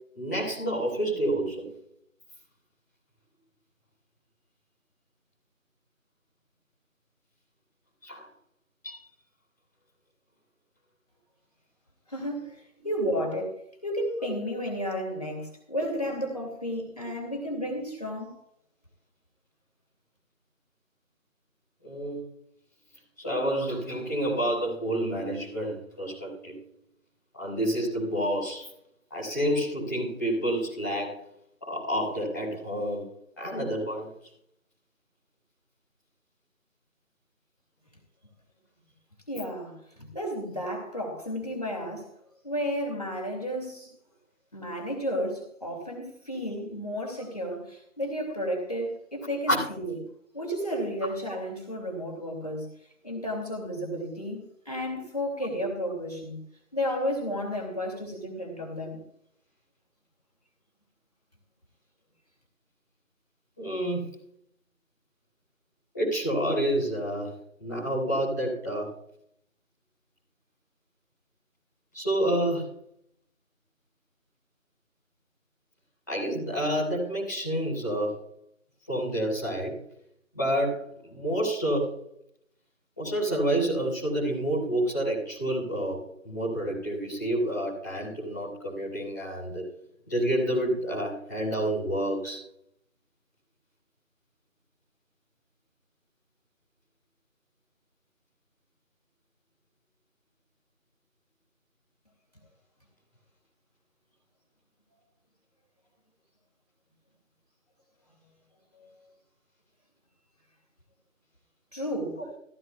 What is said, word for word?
Next, the office day also. You got it. You can ping me when you are in next. We'll grab the coffee and we can brainstorm. Mm, So I was thinking about the whole management perspective, and this is the boss. I seems to think people slack uh, of the at home and other ones. Yeah, there's that proximity bias where managers managers often feel more secure that you're productive if they can see you, which is a real challenge for remote workers in terms of visibility and for career progression. They always want the employees to sit in front of them. Mm, it sure is. Uh, now about that. Uh, so uh, I guess uh, that makes sense uh, from their side, but most uh, most of the surveys uh, show the remote works are actual uh, more productive. We save uh, time to not commuting and just get the uh, hand down works. True,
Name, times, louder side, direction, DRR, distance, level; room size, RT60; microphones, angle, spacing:
voice 1, 0.1-1.7 8.0-8.2 8.8-9.0 12.8-12.9 21.8-22.2 23.2-26.6 27.4-28.7 29.1-31.2 31.6-33.0 33.3-34.1 49.5-49.6 63.6-64.0 65.9-67.3 67.6-68.9 71.9-72.7 76.1-78.1 78.9-79.7 80.3-81.9 83.0-89.6 90.1-92.4, right 1 dB, ahead, -39 dB, 2.8 m, -29 dB
voice 2, 12.1-18.3 39.3-42.1 42.4-43.9 44.5-50.0 50.3-52.7 53.0-56.4 56.7-59.0 111.7-112.1, equal, 30° left, -2 dB, 2.6 m, -32 dB
16.0 x 15.5 x 2.3 m, 0.68 s
figure-of-eight pair, 175°, 41 cm